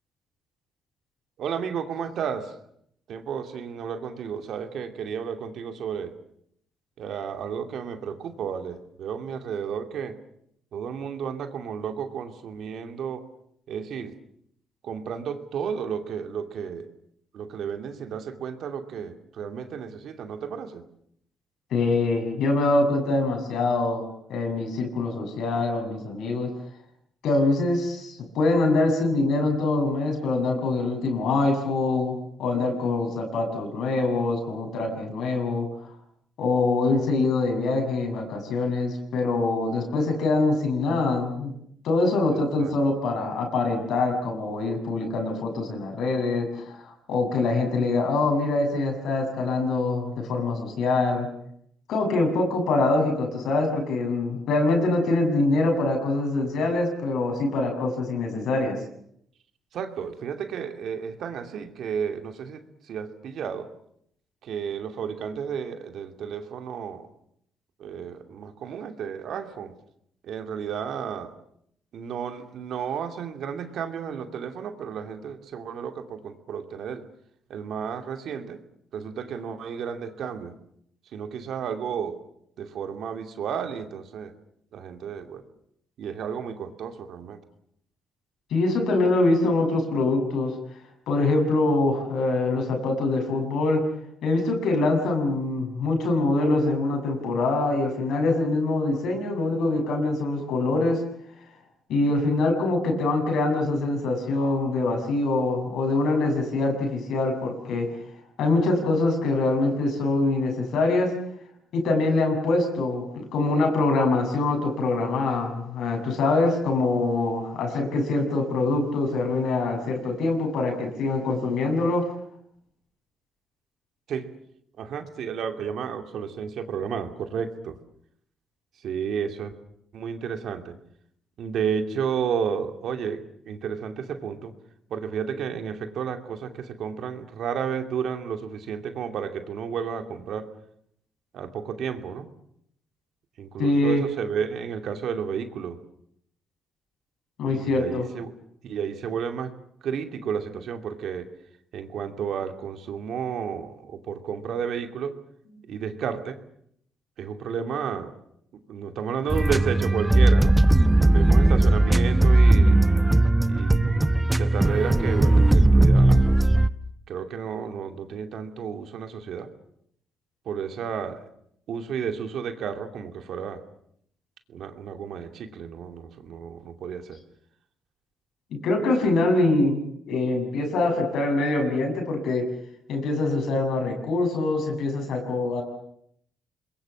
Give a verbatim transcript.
Hola amigo, ¿cómo estás? Tiempo sin hablar contigo. Sabes que quería hablar contigo sobre eh, algo que me preocupa, ¿vale? Veo a mi alrededor que todo el mundo anda como loco consumiendo, es decir, comprando todo lo que, lo que, lo que le venden sin darse cuenta lo que realmente necesitan, ¿no te parece? Sí, yo me he dado cuenta demasiado en mi círculo social o en mis amigos que a veces pueden andar sin dinero en todo el mes, pero andar con el último iPhone o andar con zapatos nuevos, con un traje nuevo o ir seguido de viaje, en vacaciones, pero después se quedan sin nada. Todo eso lo tratan solo Exacto. para aparentar, como ir publicando fotos en las redes o que la gente le diga, oh, mira, ese ya está escalando de forma social. Como que un poco paradójico, tú sabes, porque mm, realmente no tienes dinero para cosas esenciales, pero sí para cosas innecesarias. Exacto. Fíjate que eh, es tan así que no sé si, si has pillado que los fabricantes de- del teléfono eh, más común, este iPhone, en realidad no, no hacen grandes cambios en los teléfonos, pero la gente se vuelve loca por, con- por obtener el, el más reciente. Resulta que no hay grandes cambios, sino quizás algo de forma visual y entonces la gente, bueno, y es algo muy costoso realmente. Y eso también lo he visto en otros productos. Por ejemplo, eh, los zapatos de fútbol. He visto que lanzan muchos modelos en una temporada y al final es el mismo diseño, lo único que cambian son los colores y al final como que te van creando esa sensación de vacío o de una necesidad artificial porque hay muchas cosas que realmente son innecesarias y también le han puesto como una programación autoprogramada, ah, tú sabes, como hacer que cierto producto se arruine a cierto tiempo para que sigan consumiéndolo. Sí, ajá, sí, lo que llama obsolescencia programada, correcto. Sí, eso es muy interesante. De hecho, oye, interesante ese punto, porque fíjate que en efecto las cosas que se compran rara vez duran lo suficiente como para que tú no vuelvas a comprar al poco tiempo, ¿no? Incluso eso Sí, se ve en el caso de los vehículos muy y ahí se, cierto. y ahí se vuelve más crítico la situación porque en cuanto al consumo o por compra de vehículos y descarte, es un problema, no estamos hablando de un desecho cualquiera, ¿no? Vemos estacionamientos y, y, y chatarreras que, bueno, que en realidad creo que no, no, no tiene tanto uso en la sociedad por ese uso y desuso de carros como que fuera una, una goma de chicle, ¿no? No, no, no podría ser. Y creo que al final y, eh, empieza a afectar al medio ambiente porque empiezas a usar más recursos, empiezas a, co-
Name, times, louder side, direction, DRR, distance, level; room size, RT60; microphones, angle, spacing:
voice 1, 1.4-2.6 3.1-6.1 7.0-10.1 10.7-13.2 13.7-14.2 14.8-16.9 17.3-20.8 42.6-42.7 59.7-63.7 64.4-67.1 67.8-69.7 70.2-71.3 71.9-77.0 77.5-78.6 78.9-80.6 81.1-82.2 82.6-84.3 84.7-85.4 86.0-87.4 124.1-124.3 124.8-127.8 128.8-129.5 129.9-130.8 131.4-134.5 134.9-140.5 141.3-142.3 143.4-145.8 147.5-148.3 148.6-149.5 149.8-151.3 151.7-155.2 155.7-156.4 157.2-158.1 158.7-160.5 161.1-162.9 163.5-166.3 167.1-169.5 170.5-171.2 171.7-173.6 174.5-177.2, right 7 dB, 70° right, 6 dB, 2.6 m, -32 dB
voice 2, 21.7-26.5 27.2-35.7 36.4-41.5 41.8-51.3 51.9-58.8 88.5-90.6 91.1-93.8 94.2-101.0 101.9-107.9 108.4-111.1 111.7-122.1 143.6-144.0 147.4-148.1 178.5-182.5 182.9-185.6, left 2 dB, 80° left, 3 dB, 7.3 m, -24 dB
sound 1, 159.3-166.7, right 2 dB, 10° right, 0.9 m, -18 dB
27.5 x 22.0 x 7.3 m, 0.70 s
cardioid pair, 90°, 0 cm